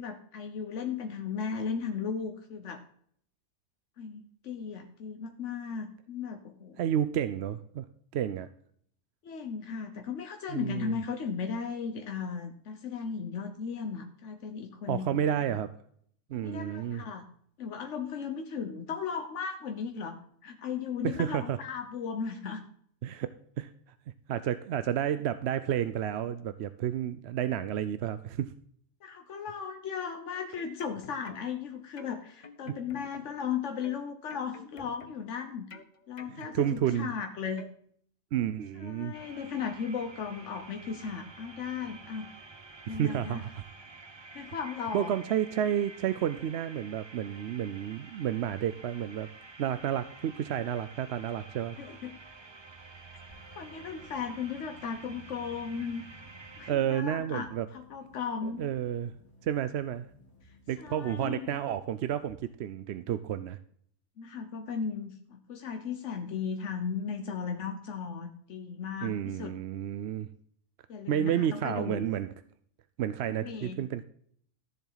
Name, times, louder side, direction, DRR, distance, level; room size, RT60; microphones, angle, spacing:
voice 1, 0.0-2.8 4.0-6.8 9.2-15.2 15.5-15.6 16.3-17.2 17.6-22.6 29.0-35.7 36.1-37.7 38.8-42.3 42.9-43.4 44.3-45.2 51.8-52.1 53.6-56.0 56.6-58.6 60.8-61.5 64.2-69.5 70.9-72.1 73.4-73.8, left 6 dB, 90° left, 5 dB, 1.2 m, -36 dB
voice 2, 6.8-7.8 8.1-8.5 10.5-11.0 14.9-15.7 16.3-17.1 21.0-21.6 23.0-23.7 24.3-28.5 32.7-32.8 36.3-37.1 38.3-39.1 42.9-43.6 44.9-49.3 49.6-51.8 56.7-57.7 58.4-59.1 59.4-60.1 60.7-63.6 69.0-70.3 71.1-72.3 73.0-74.0, right 10 dB, 70° right, 12 dB, 0.8 m, -31 dB
sound 1, 30.3-31.6 32.0-33.5 33.8-35.4 35.7-37.2 37.6-37.8, left 5 dB, 40° left, 0.9 m, -50 dB
sound 2, 39.1-56.7, right 3 dB, 25° right, 0.8 m, -50 dB
sound 3, 53.3-62.4, left 2 dB, 70° left, 2.4 m, -60 dB
14.0 x 7.2 x 3.9 m, 0.64 s
omnidirectional pair, 1.2 m